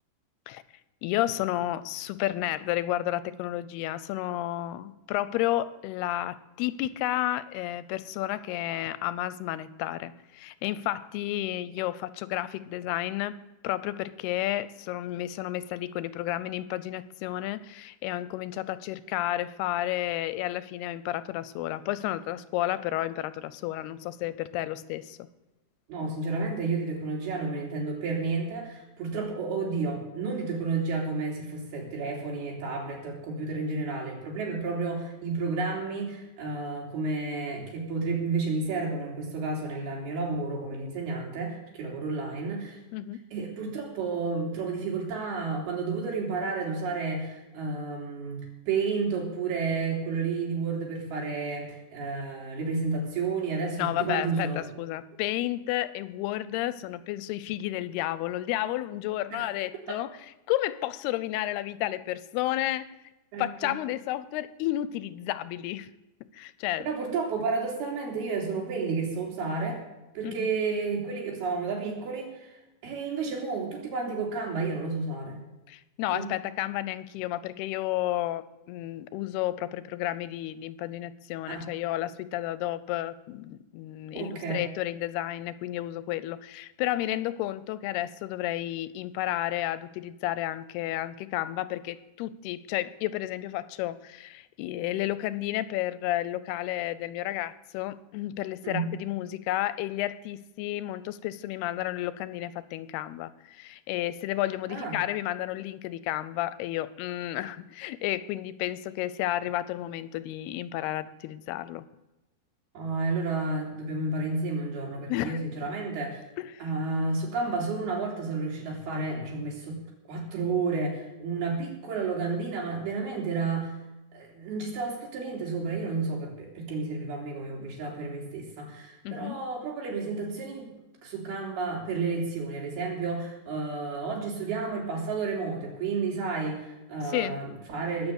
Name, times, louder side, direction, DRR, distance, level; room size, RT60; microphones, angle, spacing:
voice 1, 1.0-13.4 13.6-25.3 42.9-43.2 53.8-60.1 60.5-62.9 63.4-65.9 66.3-66.9 70.2-70.5 75.7-111.9 115.1-115.4 116.4-116.6 129.0-129.4 137.1-137.4, left 14 dB, 85° left, 16 dB, 2.7 m, -31 dB
voice 2, 25.9-42.8 43.3-54.7 59.3-59.5 63.3-63.8 66.8-69.8 70.2-72.5 72.8-75.4 76.1-76.3 81.5-81.7 84.2-84.7 98.6-98.9 104.7-105.0 112.8-116.2 116.6-119.8 120.1-123.8 124.1-130.7 131.0-138.1, right 4 dB, 75° right, -1 dB, 5.3 m, -31 dB
20.5 x 6.8 x 8.1 m, 1.0 s
omnidirectional pair, 4.5 m